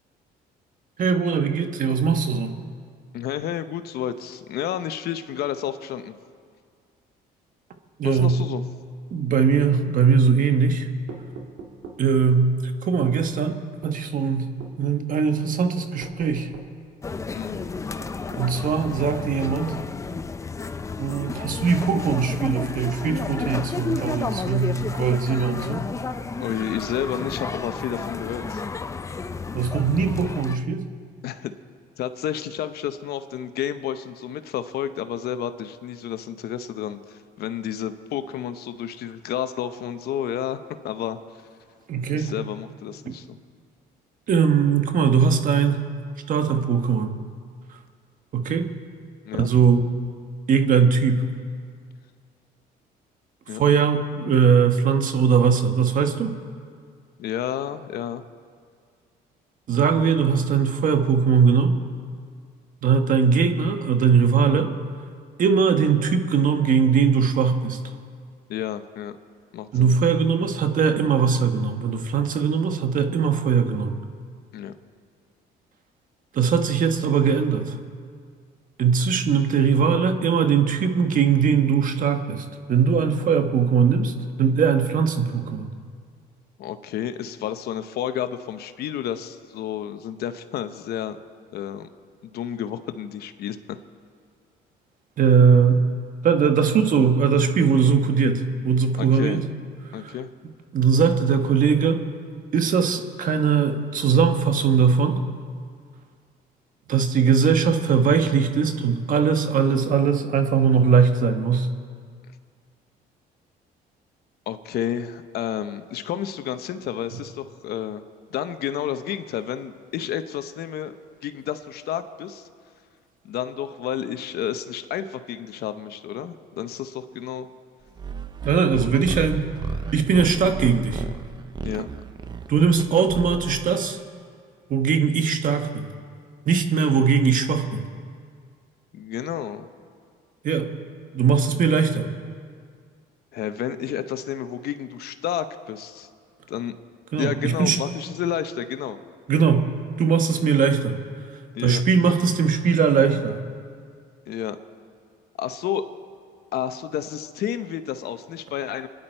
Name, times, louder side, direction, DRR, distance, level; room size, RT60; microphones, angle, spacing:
voice 1, 1.0-2.5 8.0-8.4 9.1-10.9 12.0-16.5 18.4-19.7 21.0-25.8 29.5-30.8 41.9-42.3 44.3-45.9 46.3-47.2 48.3-48.7 49.4-49.8 50.5-51.3 53.6-56.3 59.7-61.8 62.8-64.7 65.4-67.8 69.7-74.0 76.3-77.8 78.8-85.7 95.2-95.9 96.2-99.4 100.0-100.1 100.7-102.0 102.5-105.2 106.9-111.7 128.4-129.4 129.9-131.0 132.5-134.0 134.7-135.9 136.4-137.8 140.4-140.7 141.1-142.1 147.1-147.8 149.3-149.7 150.0-151.0 151.6-153.4, right 6 dB, 50° right, 7 dB, 1.4 m, -20 dB
voice 2, 3.1-6.2 8.0-8.6 17.3-17.7 26.4-28.6 31.2-31.5 32.0-40.6 40.8-41.2 42.1-43.4 49.2-49.5 53.5-53.6 57.2-58.2 68.5-69.2 69.5-69.9 74.5-74.8 86.6-91.2 91.5-91.9 92.2-93.8 99.0-99.4 99.9-100.3 114.5-118.0 118.3-120.9 121.2-122.5 123.2-127.5 131.6-131.9 138.9-139.7 143.3-146.1 146.5-146.7 147.2-149.0 151.5-151.8 154.3-154.6 155.4-155.9 156.5-158.9, left 10 dB, 70° left, 11 dB, 0.9 m, -30 dB
sound 1, 11.1-12.0 13.0-13.2 13.8-14.0 14.6-14.8 16.0-16.7 18.0-18.8, right 5 dB, 80° right, 2.2 m, -41 dB
sound 2, 17.0-30.6, left 4 dB, 20° left, 0.4 m, -32 dB
sound 3, 128.0-133.7, right 5 dB, 25° right, 0.6 m, -33 dB
27.0 x 10.5 x 4.5 m, 2.1 s
cardioid pair, 110°, 17 cm